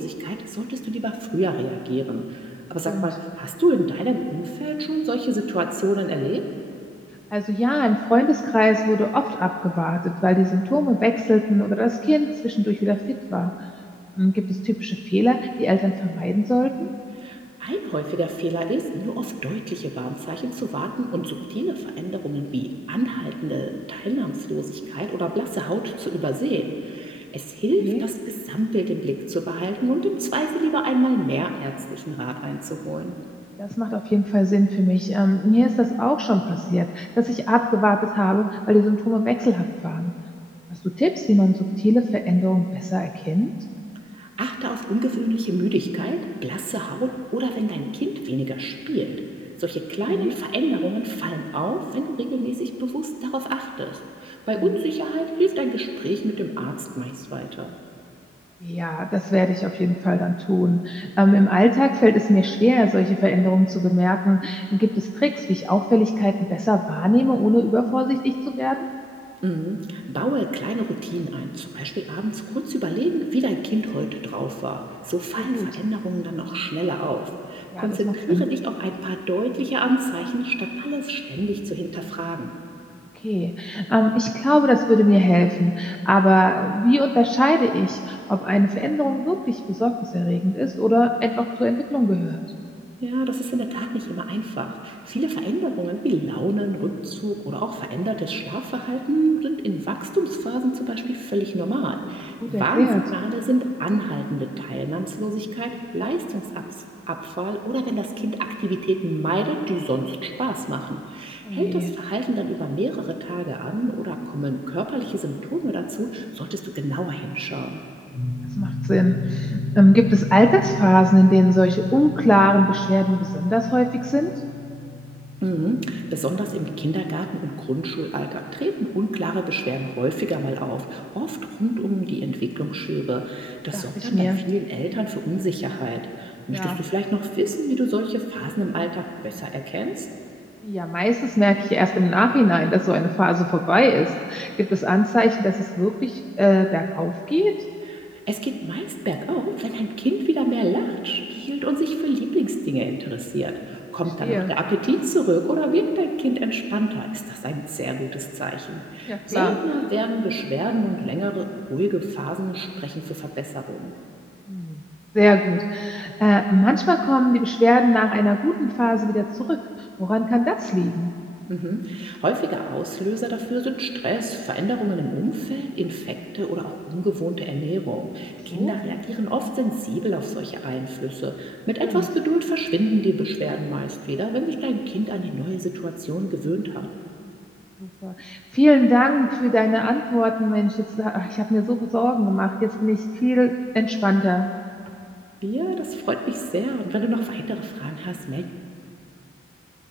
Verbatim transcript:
solltest du lieber früher reagieren. Aber sag mal, hast du in deinem Umfeld schon solche Situationen erlebt? Also ja, im Freundeskreis wurde oft abgewartet, weil die Symptome wechselten oder das Kind zwischendurch wieder fit war. Gibt es typische Fehler, die Eltern vermeiden sollten? Ein häufiger Fehler ist, nur auf deutliche Warnzeichen zu warten und subtile Veränderungen wie anhaltende Teilnahmslosigkeit oder blasse Haut zu übersehen. Es hilft, okay. das Gesamtbild im Blick zu behalten und im Zweifel lieber einmal mehr ärztlichen Rat einzuholen. Das macht auf jeden Fall Sinn für mich. Ähm, mir ist das auch schon passiert, dass ich abgewartet habe, weil die Symptome wechselhaft waren. Hast du Tipps, wie man subtile Veränderungen besser erkennt? Achte auf ungewöhnliche Müdigkeit, blasse Haut oder wenn dein Kind weniger spielt. Solche kleinen Veränderungen fallen auf, wenn du regelmäßig bewusst darauf achtest. Bei Unsicherheit hilft ein Gespräch mit dem Arzt meist weiter. Ja, das werde ich auf jeden Fall dann tun. Ähm, Im Alltag fällt es mir schwer, solche Veränderungen zu bemerken. Gibt es Tricks, wie ich Auffälligkeiten besser wahrnehme, ohne übervorsichtig zu werden? Mhm. Baue kleine Routinen ein, zum Beispiel abends kurz überlegen, wie dein Kind heute drauf war. So fallen Veränderungen dann noch schneller auf. Ja, Konzentriere dich auf ein paar deutliche Anzeichen, statt alles ständig zu hinterfragen. Okay, ähm, ich glaube, das würde mir helfen. Aber wie unterscheide ich, ob eine Veränderung wirklich besorgniserregend ist oder einfach zur Entwicklung gehört? Ja, das ist in der Tat nicht immer einfach. Viele Veränderungen wie Launen, Rückzug oder auch verändertes Schlafverhalten sind in Wachstumsphasen zum Beispiel völlig normal. Warnsignale sind anhaltende Teilnahmslosigkeit, Leistungsabfall oder wenn das Kind Aktivitäten meidet, die sonst Spaß machen. Hält das Verhalten dann über mehrere Tage an oder kommen körperliche Symptome dazu, solltest du genauer hinschauen. Das macht Sinn. Ähm, gibt es Altersphasen, in denen solche unklaren Beschwerden besonders häufig sind? Mhm. Besonders im Kindergarten- und Grundschulalter treten unklare Beschwerden häufiger mal auf, oft rund um die Entwicklungsschwebe. Das sorgt dann bei vielen Eltern für Unsicherheit. Möchtest ja. du vielleicht noch wissen, wie du solche Phasen im Alltag besser erkennst? Ja, meistens merke ich erst im Nachhinein, dass so eine Phase vorbei ist. Gibt es Anzeichen, dass es wirklich äh, bergauf geht? Es geht meist bergauf, wenn ein Kind wieder mehr lacht, spielt und sich für Lieblingsdinge interessiert. Kommt dann noch der Appetit zurück oder wirkt dein Kind entspannter, ist das ein sehr gutes Zeichen. Ja, seltener werden Beschwerden und längere, ruhige Phasen sprechen für Verbesserungen. Sehr gut. Äh, manchmal kommen die Beschwerden nach einer guten Phase wieder zurück. Woran kann das liegen? Mhm. Häufige Auslöser dafür sind Stress, Veränderungen im Umfeld, Infekte oder auch ungewohnte Ernährung. Kinder reagieren oft sensibel auf solche Einflüsse. Mit etwas Geduld verschwinden die Beschwerden meist wieder, wenn sich dein Kind an die neue Situation gewöhnt hat. Super. Vielen Dank für deine Antworten, Mensch. Jetzt, ich habe mir so Sorgen gemacht. Jetzt bin ich viel entspannter. Ja, das freut mich sehr. Und wenn du noch weitere Fragen hast, melde dich.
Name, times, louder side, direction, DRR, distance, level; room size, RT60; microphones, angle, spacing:
voice 1, 0.0-6.4 17.2-33.2 44.1-49.2 49.6-57.7 69.4-82.5 93.0-106.6 107.1-117.8 125.4-140.1 147.9-148.0 148.3-163.9 171.5-186.9 195.4-198.5, right 1 dB, 30° right, 5 dB, 0.7 m, -26 dB
voice 2, 7.3-13.0 13.3-13.5 14.2-16.9 27.8-28.0 33.6-40.1 41.0-43.5 50.1-50.3 54.6-54.7 58.6-68.8 75.4-75.7 77.7-78.5 83.2-92.4 102.4-103.0 111.4-111.9 118.6-124.3 133.7-134.4 136.5-136.8 140.6-147.5 154.2-154.5 159.1-159.6 164.5-164.8 165.1-171.1 178.5-178.8 181.8-182.1 187.8-194.5, equal, 5° left, 4 dB, 0.3 m, -20 dB
sound 1, 118.1-127.7, left 2 dB, 45° left, 1.9 m, -32 dB
16.0 x 15.0 x 2.9 m, 2.5 s
head